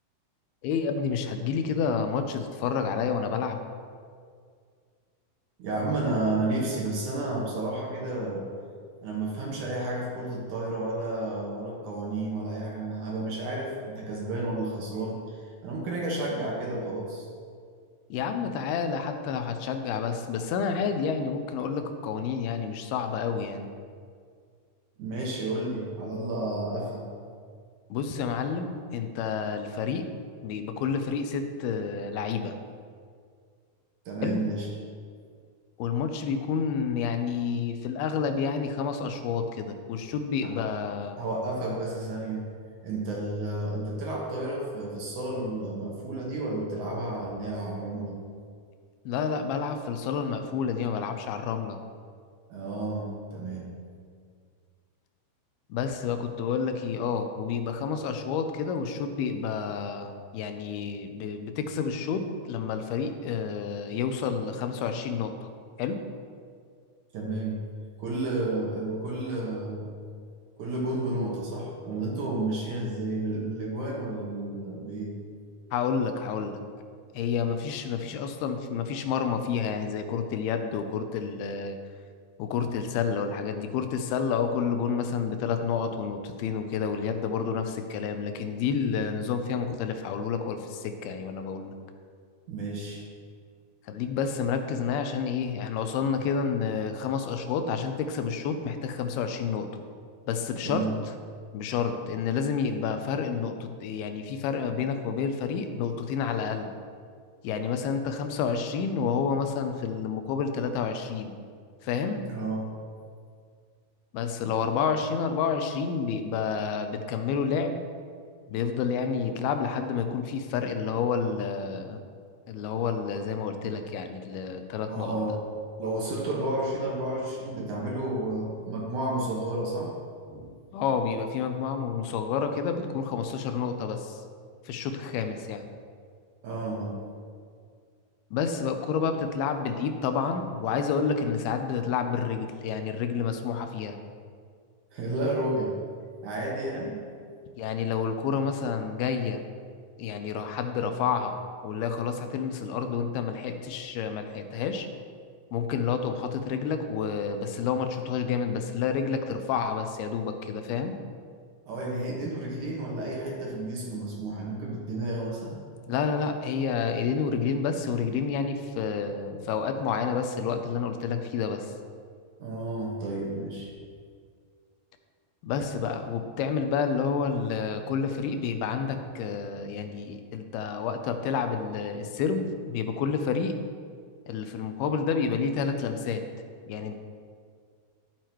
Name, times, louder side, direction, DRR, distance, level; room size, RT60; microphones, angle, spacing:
voice 1, 0.6-3.6 18.1-23.7 27.9-30.0 30.4-32.6 34.2-34.4 35.8-41.2 49.1-51.8 55.7-65.5 65.8-66.0 75.7-76.6 77.1-81.8 82.4-91.7 93.9-99.8 100.3-100.9 101.5-106.7 107.4-111.3 111.8-112.2 114.1-117.8 118.5-122.0 122.5-125.2 130.7-134.2 134.7-135.7 138.3-144.0 147.6-149.4 150.0-154.9 155.5-161.0 165.9-171.7 175.4-183.5 184.3-186.2 186.7-187.0, left 6 dB, 85° left, 7 dB, 2.6 m, -29 dB
voice 2, 5.6-8.5 9.0-17.3 25.0-27.1 34.1-34.7 40.4-40.5 41.2-42.5 42.8-48.2 52.5-53.7 67.1-67.6 68.0-69.9 70.6-75.2 92.5-93.0 100.6-100.9 112.3-112.7 124.9-125.5 125.8-129.9 130.2-130.5 136.4-137.0 144.9-145.8 146.2-147.0 161.7-165.6 172.4-173.7, right 2 dB, 60° right, -3 dB, 2.5 m, -31 dB
12.0 x 9.0 x 3.0 m, 2.1 s
omnidirectional pair, 4.4 m